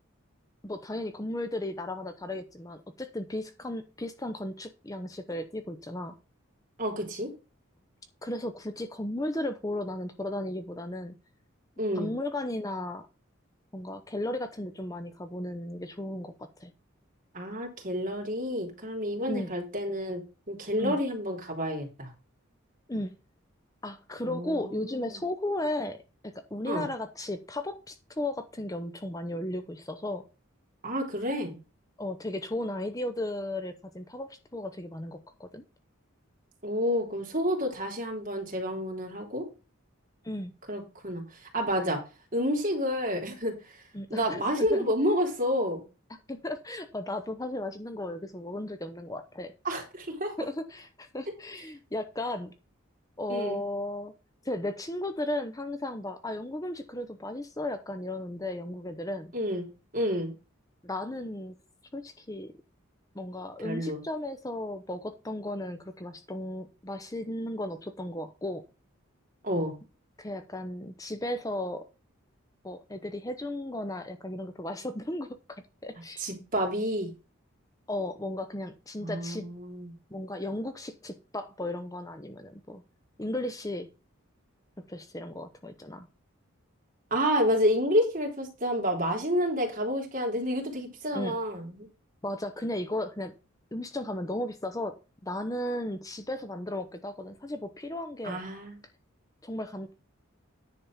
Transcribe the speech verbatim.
뭐 당연히 건물들이 나라마다 다르겠지만 어쨌든 비슷한 비슷한 건축 양식을 띠고 있잖아. 어, 그치? 그래서 굳이 건물들을 보러 나는 돌아다니기보다는 응. 박물관이나 뭔가 갤러리 같은 데 좀 많이 가보는 게 좋은 것 같아. 아, 갤러리? 그럼 이번에 응, 갈 때는 응, 갤러리 한번 가봐야겠다. 응. 아, 그러고 요즘에 오. 소호에, 그러니까 우리나라 어. 같이 팝업 스토어 같은 게 엄청 많이 열리고 있어서, 아, 그래? 어, 되게 좋은 아이디어들을 가진 팝업 스토어가 되게 많은 것 같거든? 오, 그럼 소호도 다시 한번 재방문을 하고? 응, 그렇구나. 아, 맞아. 음식을, 응. 나 맛있는 거 못 먹었어. 어, 나도 사실 맛있는 거 여기서 먹은 적이 없는 것 같아. 약간, 응, 어, 제, 내 친구들은 항상 막, 아, 영국 음식 그래도 맛있어? 약간 이러는데, 영국 애들은. 응, 응. 나는 솔직히 뭔가 별로. 음식점에서 먹었던 거는 그렇게 맛있던, 맛있는 건 없었던 것 같고, 어. 그 약간 집에서 뭐 애들이 해준 거나 약간 이런 게 더 맛있었던 것 같아. 아, 집밥이, 어, 뭔가 그냥 진짜 집, 어, 뭔가 영국식 집밥 뭐 이런 건 아니면은 뭐, 잉글리시 브레akfast 이런 거 같은 거 있잖아. 아, 맞아. 잉글리시 브레이크퍼스트 한번 맛있는 데 가보고 싶긴 한데, 근데 이것도 되게 응, 비싸잖아. 맞아. 그냥 이거, 그냥 음식점 가면 너무 비싸서 나는 집에서 만들어 먹기도 하거든. 사실 뭐 필요한 게 아, 정말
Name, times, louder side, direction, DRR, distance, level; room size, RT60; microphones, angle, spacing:
voice 1, 0.6-6.1 8.2-11.1 12.0-13.0 13.7-16.7 19.3-19.5 20.8-21.0 22.9-23.1 23.8-30.2 32.0-35.6 40.2-40.5 43.9-44.9 46.3-49.5 50.4-52.5 53.2-54.1 54.4-59.3 60.8-61.5 61.9-62.5 63.1-68.6 70.2-71.9 72.6-75.4 75.8-76.3 77.9-79.4 80.1-82.8 83.2-83.9 84.9-86.1 91.1-91.4 92.2-93.3 93.7-98.4 99.4-99.9, left 1 dB, 15° left, 8 dB, 0.8 m, -35 dB
voice 2, 6.8-7.3 11.8-12.1 17.3-20.2 20.5-22.1 24.2-25.2 26.7-26.9 30.8-31.6 36.6-39.5 40.7-42.0 42.3-43.6 44.1-45.8 49.7-50.3 53.3-53.6 59.3-59.7 59.9-60.3 63.6-64.0 69.4-69.7 76.2-77.1 79.0-79.9 87.1-91.9 98.2-98.8, equal, 40° right, 1 dB, 3.4 m, -29 dB
10.0 x 4.2 x 7.3 m, 0.31 s
head